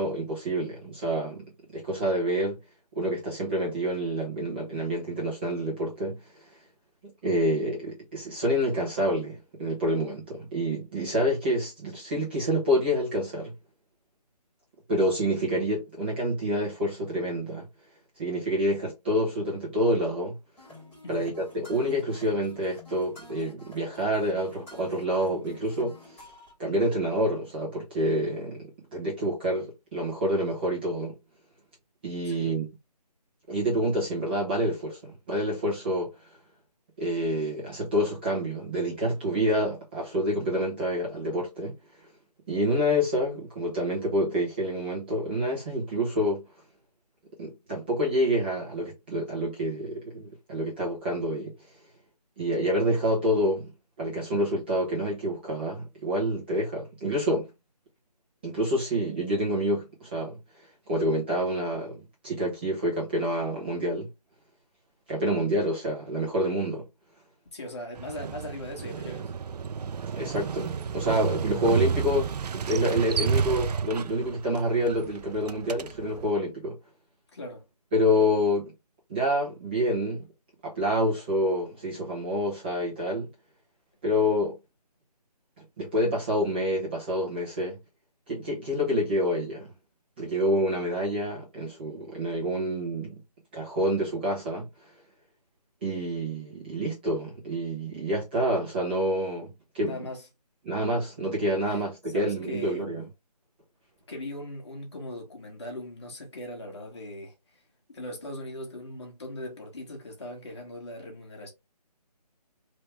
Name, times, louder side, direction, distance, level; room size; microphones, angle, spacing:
voice 1, 0.0-1.4 1.7-2.6 2.9-6.2 7.2-13.5 14.9-17.7 18.2-20.4 21.1-26.2 26.6-31.2 32.0-32.7 33.5-36.1 37.0-41.7 42.5-46.4 47.4-51.5 52.4-53.7 54.0-57.5 58.4-60.3 60.9-64.1 65.1-66.8 70.1-72.3 72.5-76.7 77.9-78.7 79.1-80.2 80.6-83.3 84.0-84.6 85.8-87.8 88.3-89.7 90.2-93.2 93.5-94.7 95.8-99.5 99.7-100.1 100.6-103.0, equal, 15° right, 1.0 m, -27 dB
sound 1, 20.6-26.5, left 2 dB, 10° left, 1.8 m, -50 dB
voice 2, 32.2-32.6 67.5-69.3 77.3-77.7 99.8-100.2 101.7-101.8 102.1-103.0 104.1-107.6 107.9-111.5, left 1 dB, 40° left, 1.5 m, -39 dB
Motorcycle, 67.9-76.3, right 6 dB, 75° right, 0.4 m, -31 dB
3.3 x 3.0 x 3.2 m
figure-of-eight pair, 170°, 21 cm